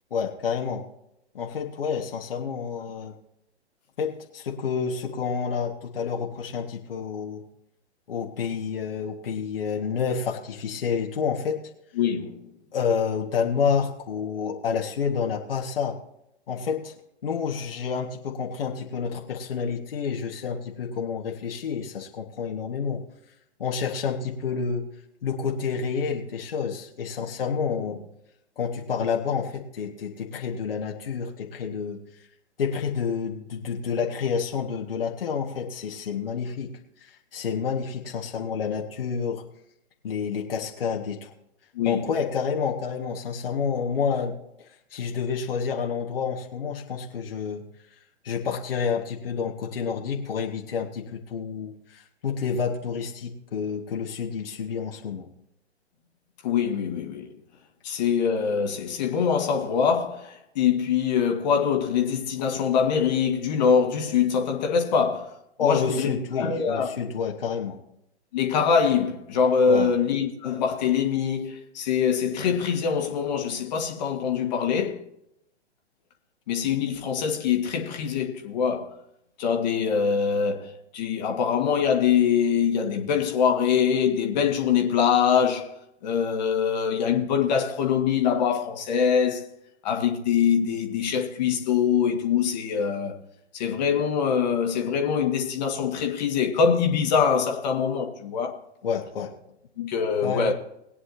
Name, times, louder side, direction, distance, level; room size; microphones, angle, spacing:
voice 1, 0.1-0.8 1.3-3.2 4.0-7.4 8.1-11.6 12.7-16.0 16.5-16.9 17.2-23.0 23.6-24.9 25.2-28.0 28.6-32.0 32.6-36.7 37.0-39.4 40.0-41.3 41.9-47.6 48.2-55.3 65.6-67.8 69.7-69.9 98.8-99.3 100.2-100.5, left 6 dB, 55° left, 2.0 m, -29 dB
voice 2, 12.0-12.4 41.7-42.1 56.4-57.3 57.8-65.3 65.6-66.9 68.3-75.0 76.5-78.9 79.4-89.5 89.8-93.2 93.5-98.6 99.8-100.5, left 7 dB, 40° left, 2.1 m, -24 dB
21.5 x 9.5 x 2.9 m
figure-of-eight pair, 120°, 34 cm